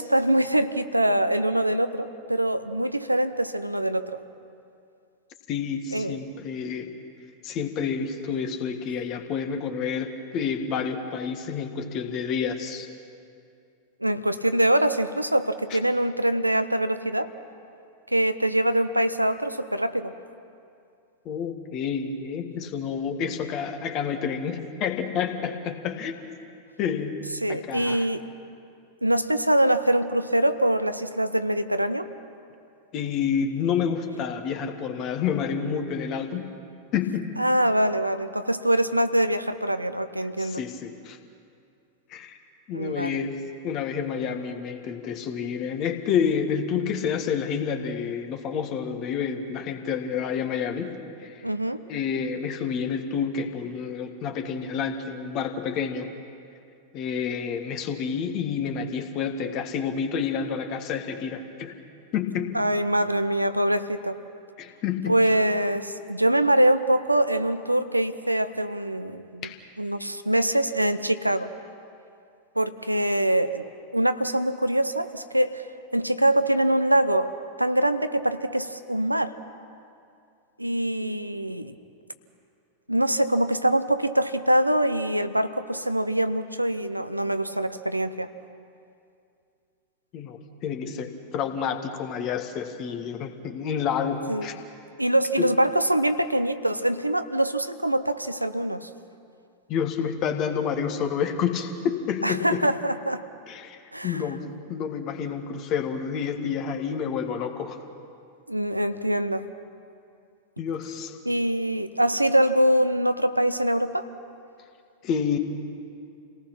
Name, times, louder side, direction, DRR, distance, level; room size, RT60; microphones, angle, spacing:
voice 1, 0.0-4.2 5.9-6.2 14.0-17.3 18.1-20.1 27.4-28.3 29.0-32.1 37.4-40.6 42.7-43.2 51.4-51.8 62.5-64.2 65.1-69.5 69.8-71.5 72.6-73.7 73.9-75.6 75.9-77.3 77.6-79.4 80.6-81.7 82.9-88.3 94.3-94.5 95.0-98.9 102.2-103.2 103.9-104.2 108.5-109.5 111.3-114.1, right 1 dB, 85° right, 11 dB, 0.7 m, -24 dB
voice 2, 5.5-6.9 7.4-12.9 15.7-15.8 21.3-26.2 26.8-27.2 27.5-28.1 32.9-36.5 36.9-37.4 40.4-41.2 42.1-42.4 42.7-43.3 43.6-51.0 51.2-51.5 51.9-56.1 56.9-61.7 62.1-62.6 64.6-65.2 69.4-69.6 90.1-94.6 95.4-95.5 99.7-102.7 103.5-107.8 110.6-111.2 115.0-115.4, left 7 dB, 40° left, 7 dB, 1.7 m, -29 dB
28.0 x 18.5 x 6.0 m, 2.5 s
figure-of-eight pair, 90°, 0 cm